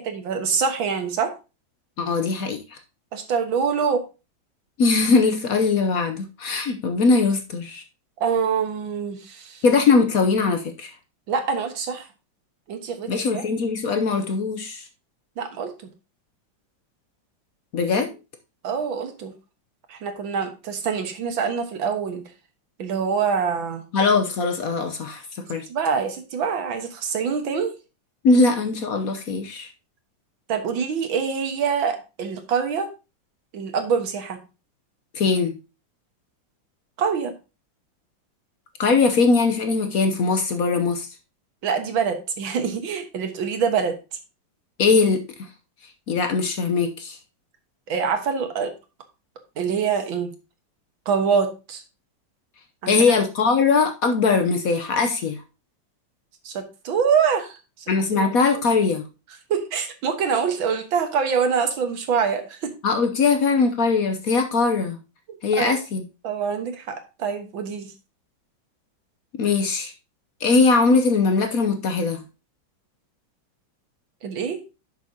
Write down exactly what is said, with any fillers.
تقريبا الصح يعني صح. اه دي حقيقة. اشطر لولو. السؤال اللي بعده. ربنا يستر. أم... كده احنا متساويين على فكرة. لا انا قلت صح، انتي غلطتي ماشي، بس سؤال. انتي في سؤال ما قلتهوش. لا قلته. بجد. اه قلته. احنا كنا تستني، مش احنا سألنا في الاول اللي هو. خلاص خلاص اه آه، صح ستي افتكرت. بقى يا ستي بقى عايزة تخسريني تاني. لا ان شاء الله خير. طب قولي لي ايه هي القرية الأكبر مساحة؟ فين؟ قرية. قرية فين يعني؟ في أي مكان؟ في مصر برا مصر؟ لا دي بلد يعني اللي بتقوليه ده بلد. ايه ال... لا مش فاهماكي. إيه، عارفة ال- اللي هي ايه، قارات، ايه هي عارفاها. القارة أكبر مساحة؟ آسيا. شطورة أنا شطورة. سمعتها القرية. ممكن أقول قلتها قرية وأنا أصلا مش واعية. اه قلتيها فعلا قرية بس هي قارة. هي أيوة آسيا. طبعا عندك حق. طيب قوليلي. ماشي. ايه هي عملة المملكة المتحدة؟ الإيه؟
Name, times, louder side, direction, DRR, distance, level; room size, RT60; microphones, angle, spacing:
voice 1, 0.0-1.3 3.1-4.0 8.2-9.6 11.3-12.1 12.7-13.4 15.4-15.7 18.6-19.3 19.9-22.2 22.8-23.8 25.7-27.7 30.5-32.9 33.5-34.4 37.0-37.3 41.6-43.9 47.9-48.7 49.6-50.3 51.1-51.8 52.8-53.0 56.4-57.6 58.1-58.3 59.5-62.7 65.3-65.7 66.2-67.9 74.2-74.6, right 6 dB, 85° right, 6 dB, 2.1 m, -25 dB
voice 2, 2.0-2.8 4.8-7.8 9.6-10.9 13.1-14.9 17.7-18.1 23.9-25.2 25.5-25.7 28.2-29.7 35.1-35.6 38.8-41.1 44.8-45.2 46.1-47.2 52.9-55.4 57.9-59.0 62.8-65.0 65.4-66.0 69.4-69.9 70.4-72.2, left 4 dB, 60° left, 6 dB, 1.0 m, -21 dB
11.0 x 7.2 x 2.8 m, 0.29 s
omnidirectional pair, 2.1 m